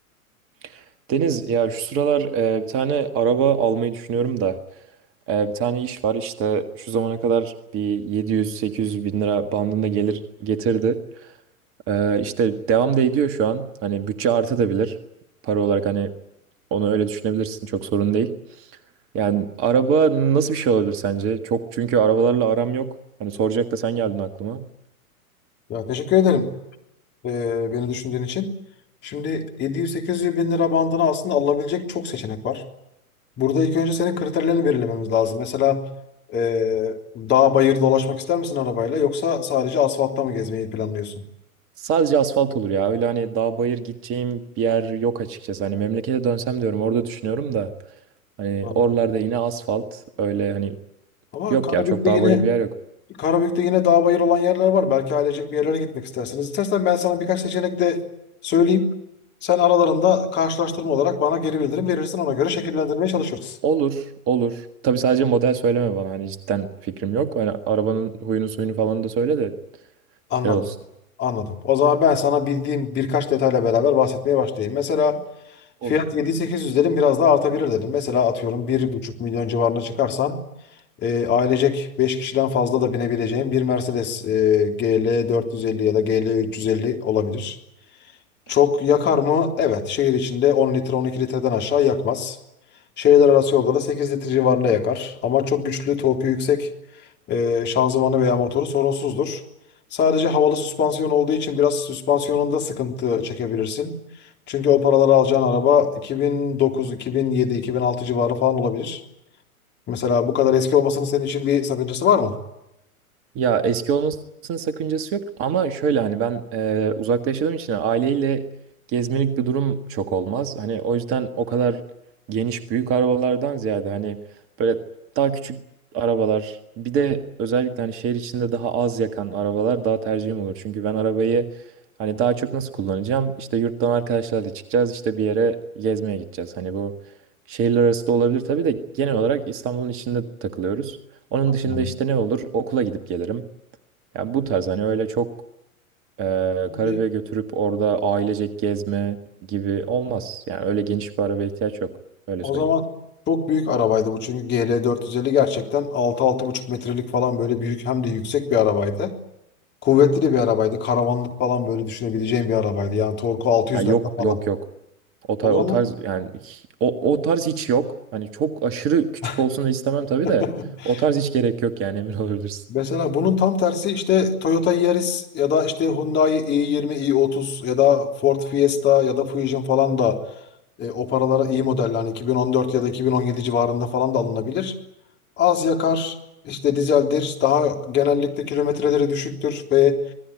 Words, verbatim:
Deniz ya şu sıralar e, bir tane araba almayı düşünüyorum da e, bir tane iş var işte şu zamana kadar bir yedi yüz sekiz yüz bin lira bandında gelir getirdi. E, işte devam da ediyor şu an. Hani bütçe artabilir. Para olarak hani onu öyle düşünebilirsin, çok sorun değil. Yani araba nasıl bir şey olabilir sence? Çok, çünkü arabalarla aram yok. Hani soracak da sen geldin aklıma. Ya teşekkür ederim eee, beni düşündüğün için. Şimdi yedi yüz sekiz yüz bin lira bandına aslında alınabilecek çok seçenek var. Burada ilk önce senin kriterlerini belirlememiz lazım. Mesela eee dağ bayır dolaşmak ister misin arabayla yoksa sadece asfaltta mı gezmeyi planlıyorsun? Sadece asfalt olur ya. Öyle hani dağ bayır gideceğim bir yer yok açıkçası. Hani memlekete dönsem diyorum, orada düşünüyorum da. Hani Anladım. oralarda yine asfalt. Öyle hani Ama yok ya, çok Karabük'te dağ bayır bir yine yer yok. Karabük'te yine dağ bayır olan yerler var. Belki ailecek bir yerlere gitmek istersiniz. İstersen ben sana birkaç seçenek de söyleyeyim. Sen aralarında karşılaştırma olarak bana geri bildirim verirsin. Ona göre şekillendirmeye çalışırız. Olur, olur. Tabii sadece model söyleme bana. Hani cidden fikrim yok. Hani arabanın huyunu suyunu falan da söyle de şey Anladım. olsun. Anladım. O zaman ben sana bildiğim birkaç detayla beraber bahsetmeye başlayayım. Mesela Olur. fiyat yedi sekiz yüz dedim, biraz daha artabilir dedim. Mesela atıyorum bir buçuk milyon civarına çıkarsan e, ailecek beş kişiden fazla da binebileceğin bir Mercedes e, G L dört yüz elli ya da G L üç yüz elli olabilir. Çok yakar mı? Evet. Şehir içinde on litre on iki litreden aşağı yakmaz. Şehirler arası yolda da sekiz litre civarında yakar. Ama çok güçlü, torku yüksek e, şanzımanı veya motoru sorunsuzdur. Sadece havalı süspansiyon olduğu için biraz süspansiyonunda sıkıntı çekebilirsin. Çünkü o paraları alacağın araba iki bin dokuz, iki bin yedi, iki bin altı civarı falan olabilir. Mesela bu kadar eski olmasının senin için bir sakıncası var mı? Ya eski olmasının sakıncası yok ama şöyle, hani ben e, uzakta yaşadığım için aileyle gezmelik bir durum çok olmaz. Hani o yüzden o kadar geniş büyük arabalardan ziyade hani böyle daha küçük arabalar, bir de özellikle hani şehir içinde daha az yakan arabalar daha tercihim olur. Çünkü ben arabayı hani daha çok nasıl kullanacağım? İşte yurttan arkadaşlarla çıkacağız, işte bir yere gezmeye gideceğiz. Hani bu şehirler arası da olabilir tabii de, genel olarak İstanbul'un içinde takılıyoruz. Onun dışında işte ne olur? Okula gidip gelirim. Ya bu tarz, hani öyle çok e, Karabük'e götürüp orada ailecek gezme gibi olmaz. Yani öyle geniş bir arabaya ihtiyaç yok. Öyle O söyleyeyim. zaman çok büyük arabaydı bu, çünkü G L dört yüz elli gerçekten altı altı buçuk metrelik falan böyle büyük, hem de yüksek bir arabaydı. Kuvvetli de bir arabaydı. Karavanlık falan böyle düşünebileceğim bir arabaydı. Yani torku Ya altı yüzlerde yok, yok, falan. yok. O O tarz, o tarz zaman yani o, o tarz hiç yok. Hani çok aşırı küçük olsun da istemem tabii de. O tarz hiç gerek yok yani, emin olabilirsin. mesela bunun tam tersi işte Toyota Yaris ya da işte Hyundai i yirmi, i otuz ya da Ford Fiesta ya da Fusion falan da e, o paralara iyi modeller, hani iki bin on dört ya da iki bin on yedi civarında falan da alınabilir. Az yakar, işte dizeldir, daha genellikle kilometreleri düşüktür ve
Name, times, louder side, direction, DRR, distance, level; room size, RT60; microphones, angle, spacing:
voice 1, 0.6-4.6 5.3-11.3 11.9-15.0 15.4-16.1 16.7-18.3 18.6-18.7 19.1-22.9 23.2-24.7 41.8-47.7 48.4-50.8 51.5-52.7 63.6-69.5 70.4-70.7 75.8-75.9 113.4-114.2 114.4-118.4 118.9-121.8 122.3-124.2 124.6-124.8 125.2-125.6 125.9-131.6 132.0-136.9 137.5-141.0 141.3-143.4 144.1-145.3 146.2-149.2 149.5-151.9 152.3-152.7 163.7-164.6 165.3-170.5 170.9-172.6, right 7 dB, 30° right, 9 dB, 1.7 m, -23 dB
voice 2, 25.7-26.5 27.2-28.5 29.0-32.6 33.4-35.8 36.3-41.1 48.6-48.8 51.3-52.4 53.2-58.0 58.4-58.9 59.4-63.6 70.3-70.6 71.2-75.2 75.8-80.4 81.0-87.6 88.5-92.4 93.0-96.7 97.3-99.4 99.9-104.0 104.5-109.0 109.9-112.4 141.7-141.9 146.7-147.0 152.4-152.9 153.3-159.1 159.8-164.4 165.4-165.8 169.2-169.3 170.2-170.5 172.7-180.2 180.8-184.7 185.4-186.2 186.4-190.0, left 7 dB, 25° left, 3 dB, 3.6 m, -21 dB
26.0 x 19.5 x 9.3 m, 0.86 s
figure-of-eight pair, 110°, 43 cm